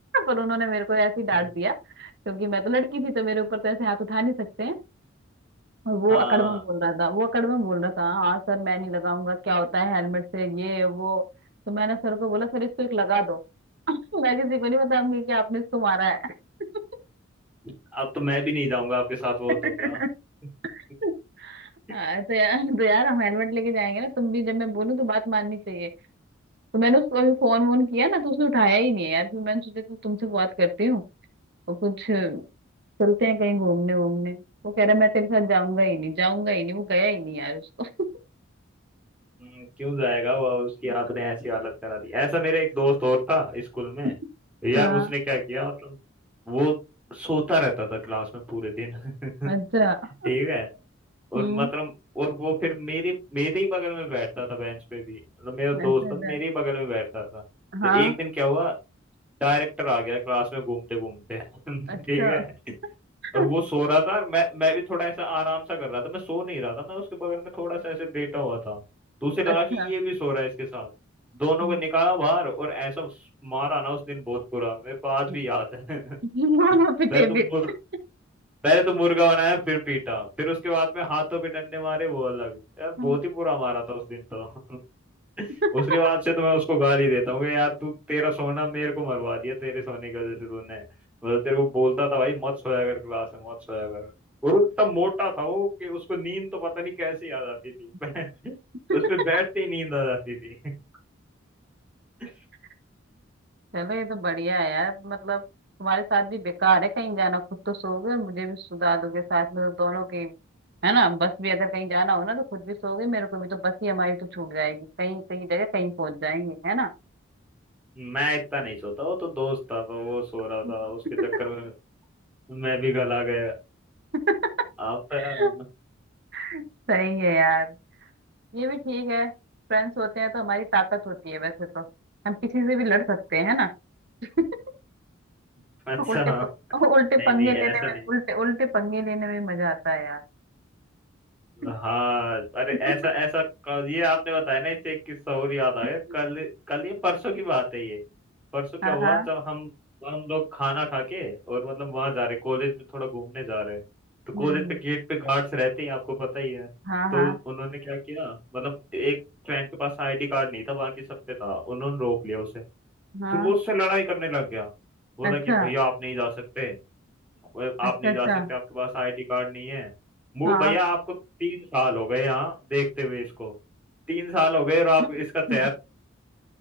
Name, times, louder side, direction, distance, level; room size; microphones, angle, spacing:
voice 1, 0.1-4.8 5.8-11.2 11.7-13.4 13.9-16.3 19.6-20.1 20.6-21.1 21.4-25.9 26.7-31.0 31.7-32.4 33.0-37.9 44.7-45.1 49.4-50.3 51.3-51.7 55.7-56.4 57.7-58.1 61.9-62.4 63.3-63.5 69.5-69.9 71.6-71.8 76.2-77.4 83.0-83.2 85.6-85.7 98.9-99.0 103.7-105.4 105.8-110.3 110.8-116.9 120.6-120.7 121.2-121.3 124.3-124.4 125.2-125.5 126.3-127.7 128.5-129.3 129.7-131.8 132.2-133.7 136.1-136.2 136.7-140.2 141.6-141.7 148.8-149.3 154.3-154.8 156.9-157.4 163.1-163.5 165.2-165.7 167.8-168.5 170.4-170.8 175.5-175.6, right 2 dB, 55° right, 1.2 m, -24 dB
voice 2, 6.1-6.6 17.6-20.0 21.9-22.0 39.4-44.1 44.6-46.0 46.5-46.7 47.1-49.5 50.3-50.7 51.3-57.4 57.9-58.7 59.4-62.5 63.3-68.8 69.2-70.9 71.4-73.1 73.4-76.2 77.1-77.7 78.6-84.8 85.4-90.8 91.2-94.1 94.4-98.6 98.9-100.7 102.2-102.3 118.0-121.0 121.4-121.7 122.5-123.5 124.8-125.5 135.9-136.4 137.2-138.0 141.6-148.0 148.5-149.7 150.0-153.8 154.4-156.7 157.1-159.2 159.4-160.9 161.4-162.5 163.3-164.7 165.2-166.8 167.5-169.9 170.3-171.0 171.4-173.5 174.1-175.7, left 1 dB, 5° right, 3.6 m, -27 dB
11.0 x 6.5 x 2.7 m
head